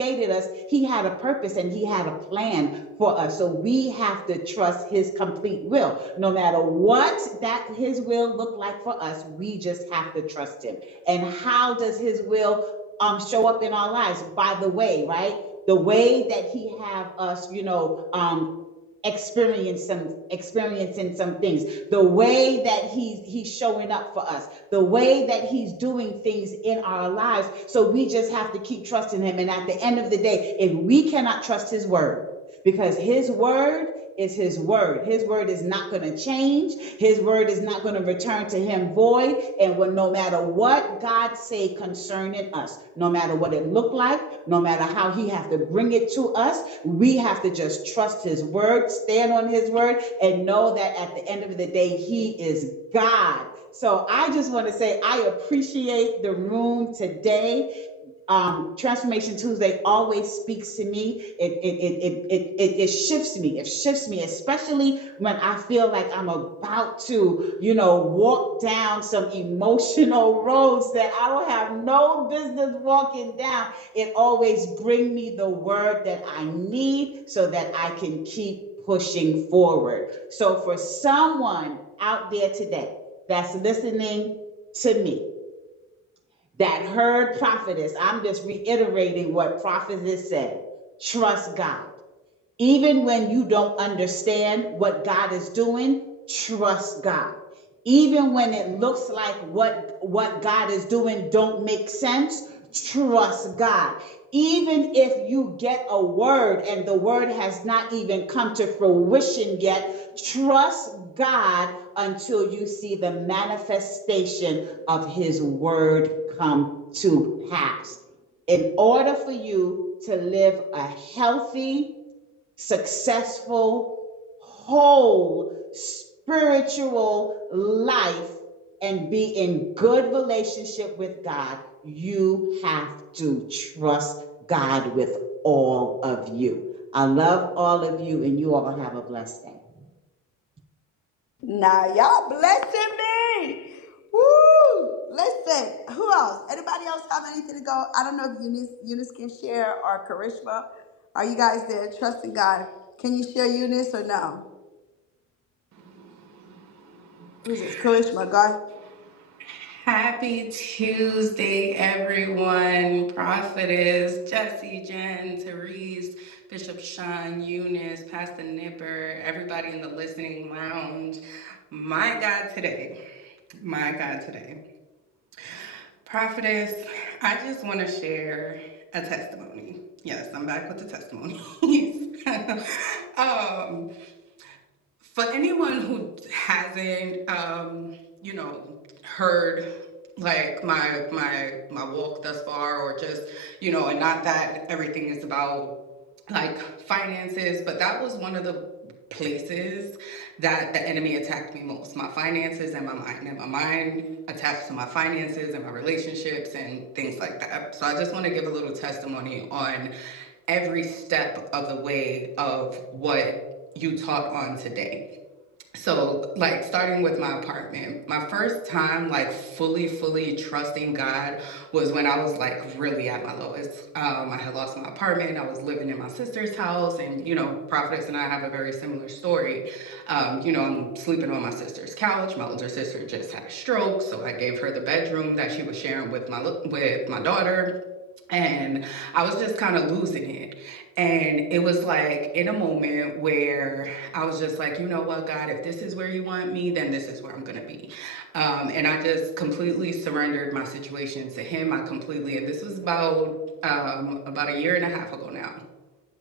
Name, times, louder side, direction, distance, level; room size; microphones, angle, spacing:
voice 1, 0.0-10.8 11.1-12.6 13.0-15.3 15.7-18.5 19.0-32.2 32.6-33.9 34.2-44.2 44.5-53.5 53.8-57.9 58.3-78.5 78.9-82.9 83.3-84.3 84.7-85.2 86.6-90.6 91.0-91.9 92.6-96.0 96.3-97.3 97.9-99.7 100.0-116.7 116.9-118.0 118.5-119.7 120.0-121.9 122.6-123.8 124.5-125.4 125.7-126.0 126.3-128.3 128.8-131.6 131.8-132.9 133.1-134.1 134.5-135.1 135.4-136.6 136.9-139.5, right 3 dB, 20° right, 0.5 m, -22 dB
voice 2, 141.4-143.7 144.1-150.7 151.1-152.7 153.0-154.4 157.4-158.6, left 8 dB, 65° left, 0.7 m, -22 dB
voice 3, 155.8-157.9 159.0-173.3 173.6-174.6 175.4-179.8 180.0-184.1 184.4-184.6 185.1-188.6 189.0-189.8 190.2-195.7 196.3-198.6 199.1-213.3 213.7-215.0 215.7-237.7 238.3-253.3 253.6-255.5, right 5 dB, 60° right, 1.4 m, -27 dB
10.0 x 7.4 x 3.1 m
cardioid pair, 145°, 31 cm